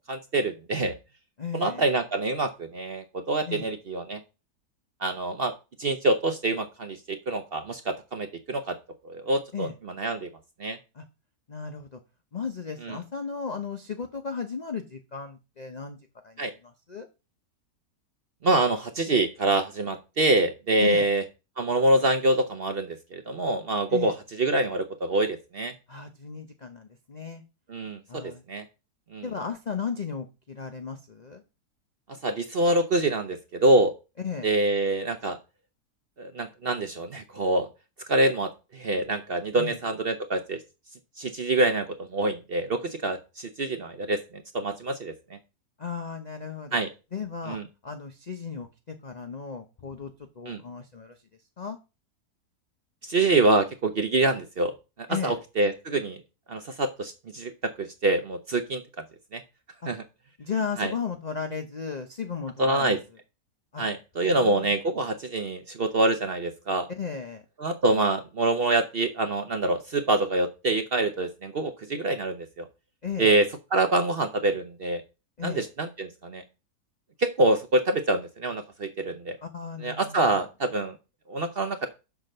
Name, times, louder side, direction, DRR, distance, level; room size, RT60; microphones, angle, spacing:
voice 1, 0.1-0.9 1.5-4.2 5.0-5.5 5.8-8.7 9.0-9.7 10.0-10.3 10.6-10.8 12.8-13.0 16.4-16.5 18.4-21.2 21.6-25.7 27.7-28.2 28.5-28.6 29.1-29.2 32.2-33.9 34.4-35.4 36.2-37.7 38.1-40.6 41.2-44.2 44.5-45.4 46.7-46.9 47.5-47.6 50.5-50.6 53.0-54.7 55.2-56.2 56.5-57.5 57.8-58.8 59.3-59.4 59.9-60.0 60.8-60.9 62.6-63.0 63.8-66.9 67.6-72.7 73.2-73.5 73.7-75.0 75.4-76.4 77.2-79.4 79.8-81.0 81.3-81.9, right 2 dB, 50° right, 8 dB, 0.8 m, -25 dB
voice 2, 1.4-1.8 3.4-3.7 9.5-9.7 10.9-11.1 11.5-12.0 12.3-16.0 16.2-17.1 20.8-21.1 23.9-24.1 25.9-27.4 28.1-28.4 29.2-31.4 34.2-34.5 39.5-39.8 45.8-46.8 47.1-47.6 47.8-51.2 51.6-51.8 55.1-55.4 59.8-59.9 60.4-63.0 63.7-63.8 64.2-64.7 64.9-65.1 67.0-67.4 73.0-73.4 75.4-75.7 79.4-80.5, left 6 dB, 50° left, 6 dB, 0.5 m, -35 dB
6.0 x 4.5 x 6.5 m, 0.28 s
omnidirectional pair, 1.7 m